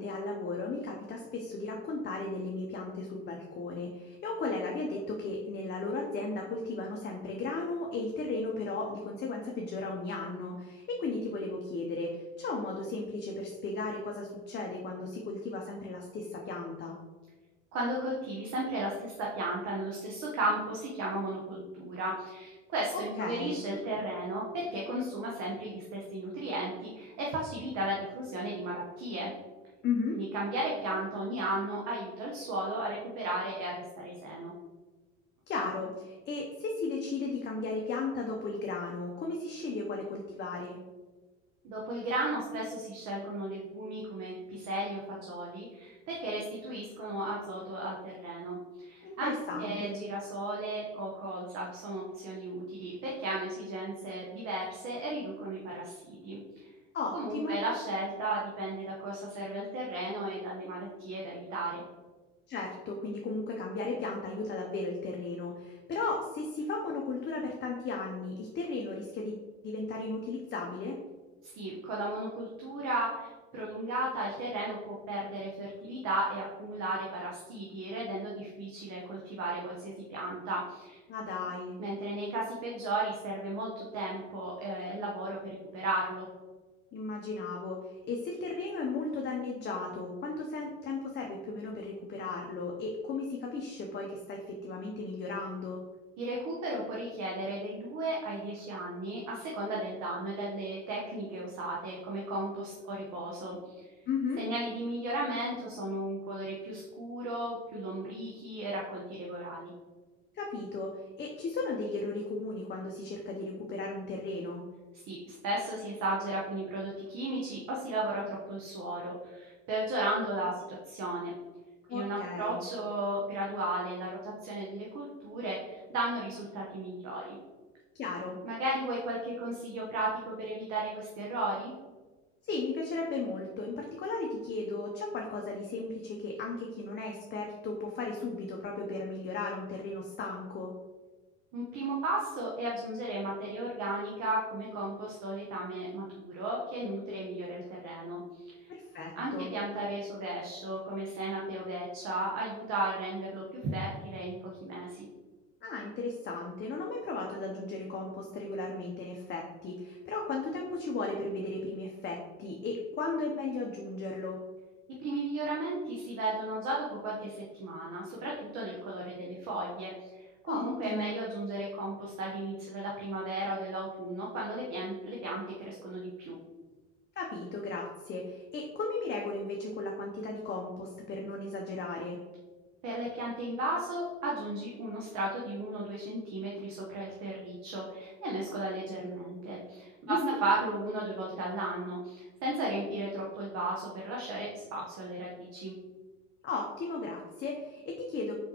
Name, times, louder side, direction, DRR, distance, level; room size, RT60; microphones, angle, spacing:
voice 1, 0.0-17.0 23.2-23.6 29.8-30.2 35.5-40.8 49.0-50.0 56.9-57.6 62.5-69.4 69.6-71.0 81.1-81.7 86.9-95.8 104.1-104.4 110.3-114.6 121.9-122.6 128.0-128.4 132.5-140.7 148.7-149.5 155.6-164.4 170.5-171.1 177.2-182.2 190.1-190.4 196.4-198.3, left 3 dB, 30° left, 0 dB, 0.6 m, -35 dB
voice 2, 17.7-29.3 30.1-34.5 35.6-35.7 41.6-56.7 57.1-61.8 71.4-81.0 81.8-86.3 96.2-103.7 104.4-109.7 115.1-121.3 121.9-127.4 128.4-131.7 141.5-148.7 149.1-155.1 165.0-176.4 182.8-195.7, right 1 dB, 55° right, -3 dB, 1.0 m, -35 dB
4.4 x 3.6 x 2.9 m, 1.3 s
hypercardioid pair, 75°, 34 cm